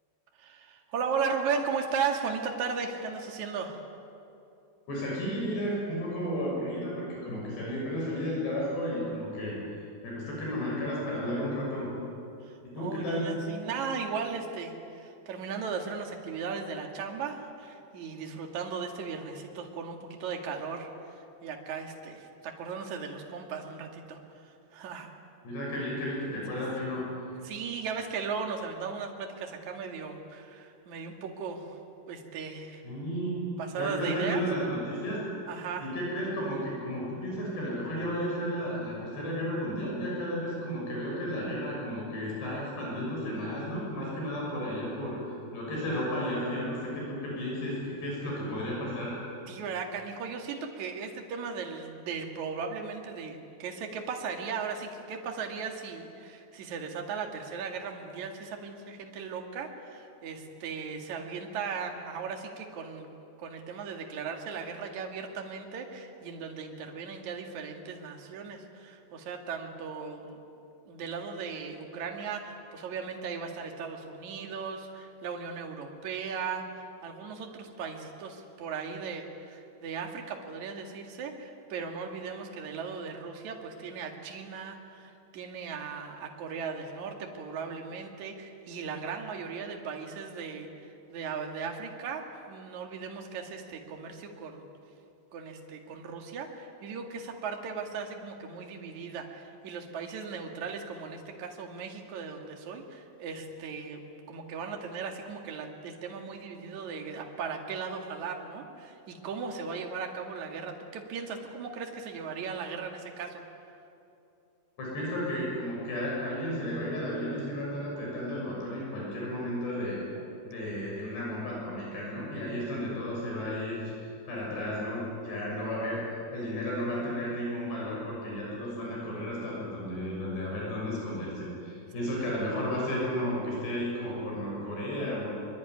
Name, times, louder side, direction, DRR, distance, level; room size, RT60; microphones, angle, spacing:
voice 1, 0.3-3.8 12.4-25.1 26.9-27.1 27.4-31.8 32.1-32.8 33.6-34.4 35.5-35.9 49.5-63.1 63.4-70.4 70.8-94.7 95.3-104.0 104.3-113.4, right 5 dB, 50° right, 2 dB, 3.0 m, -37 dB
voice 2, 4.9-9.6 10.0-11.9 12.6-13.3 25.4-27.0 32.8-33.4 33.8-35.2 35.8-45.2 45.5-49.2 114.8-120.0 120.5-123.9 124.3-126.0 126.3-135.3, equal, 65° left, -3 dB, 8.8 m, -33 dB
24.0 x 22.5 x 9.6 m, 2.7 s
omnidirectional pair, 5.3 m